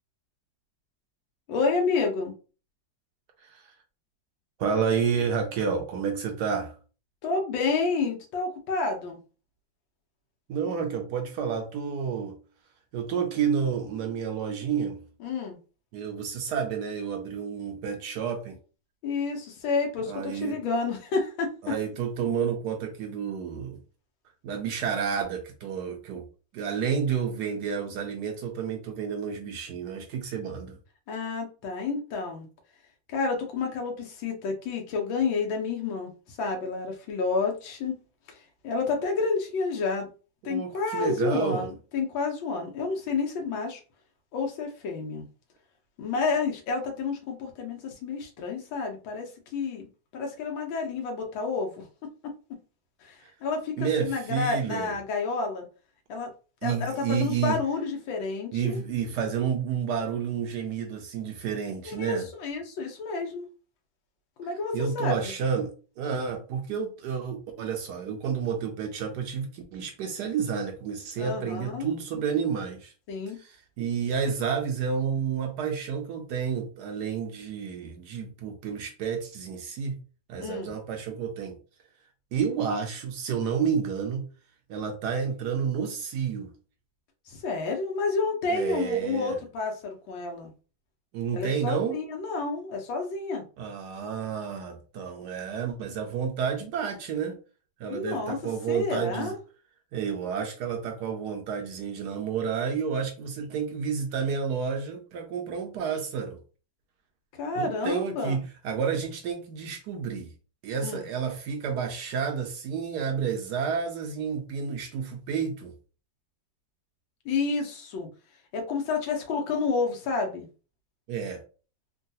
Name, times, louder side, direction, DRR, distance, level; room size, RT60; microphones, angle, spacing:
voice 1, 1.5-2.3 7.2-9.2 15.2-15.6 19.0-21.5 31.1-32.5 33.1-37.9 38.3-40.1 40.4-43.8 44.3-45.3 46.0-49.8 50.1-51.9 53.0-55.6 56.1-56.3 56.6-58.8 61.8-63.5 64.4-65.3 71.2-71.9 73.1-73.4 80.4-80.7 87.3-90.5 91.3-93.4 97.9-98.4 98.7-99.4 107.4-108.4 110.8-111.1 117.2-118.1 118.5-120.5, left 4 dB, 85° left, 2 dB, 1.6 m, -30 dB
voice 2, 4.6-6.7 10.5-12.4 12.9-15.0 15.9-18.6 20.0-20.6 21.6-23.8 24.4-26.3 26.5-30.8 40.4-41.7 53.8-54.9 56.6-57.6 58.5-62.2 64.7-72.9 73.8-80.0 80.3-81.6 82.3-84.3 84.7-86.5 88.5-89.4 91.1-92.0 93.6-97.4 97.8-99.3 99.9-106.4 107.6-110.3 110.6-115.7 121.1-121.4, right 6 dB, 70° right, 4 dB, 1.1 m, -30 dB
3.7 x 2.3 x 2.7 m, 0.35 s
omnidirectional pair, 2.0 m